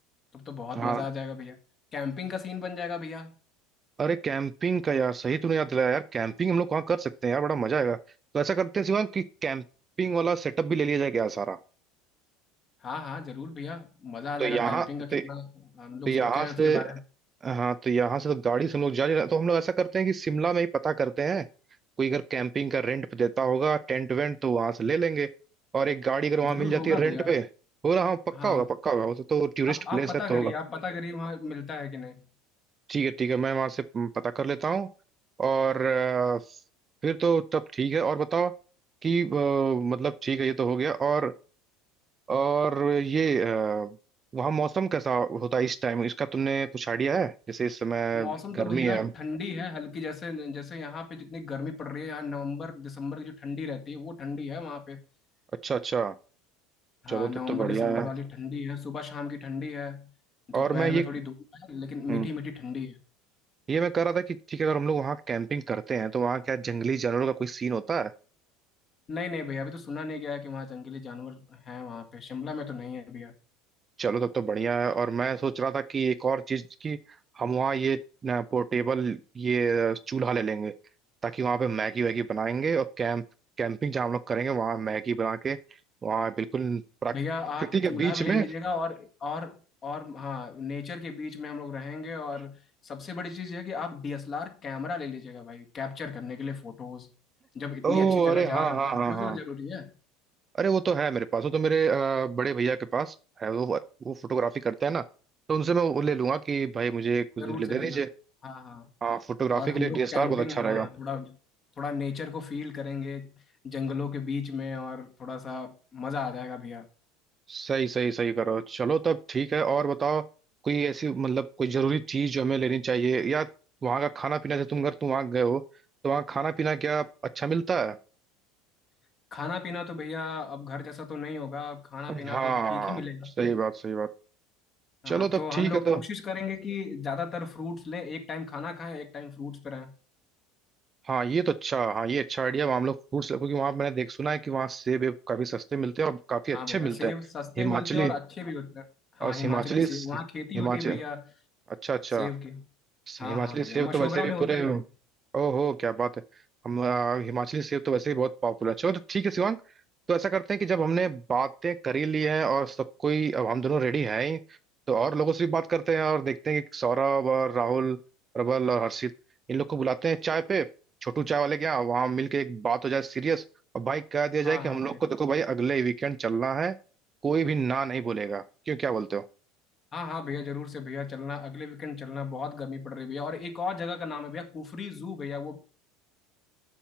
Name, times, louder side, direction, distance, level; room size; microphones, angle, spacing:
voice 1, 0.3-1.6 1.9-3.3 12.8-17.0 26.4-27.3 28.3-28.6 29.7-32.3 48.1-55.0 57.0-60.1 60.5-63.0 69.1-73.3 87.1-97.1 97.5-99.9 107.4-108.0 108.4-108.9 109.5-111.4 111.8-113.3 113.6-116.9 129.3-133.3 135.0-139.9 146.5-148.9 149.1-151.3 152.2-152.6 153.2-154.8 174.4-175.0 179.9-185.6, left 5 dB, 35° left, 1.9 m, -35 dB
voice 2, 4.0-8.0 8.3-9.6 10.0-11.6 14.4-14.9 15.1-15.2 16.1-16.8 17.4-21.5 22.0-25.3 25.7-27.4 27.8-30.5 32.9-34.9 35.4-36.6 37.0-38.5 39.0-41.3 42.3-44.0 44.3-49.1 55.6-56.1 57.1-58.1 60.5-61.0 62.1-62.3 63.7-68.1 74.0-77.0 77.4-80.7 81.2-83.2 83.6-85.6 86.0-87.1 87.7-88.5 97.8-99.4 100.6-105.0 105.5-108.1 109.0-110.9 117.5-120.2 120.6-123.5 123.8-125.6 126.0-127.1 127.4-128.0 132.1-133.0 133.4-134.1 135.1-136.0 141.0-147.1 147.6-148.1 149.2-150.1 150.5-151.0 151.8-152.3 153.1-154.8 155.3-156.1 156.6-159.6 160.1-164.4 164.9-168.0 168.3-169.1 169.5-170.7 171.0-173.4 173.7-176.7 177.2-179.2, right 6 dB, 30° right, 0.5 m, -27 dB
7.2 x 5.6 x 5.9 m
hypercardioid pair, 90°, 0 cm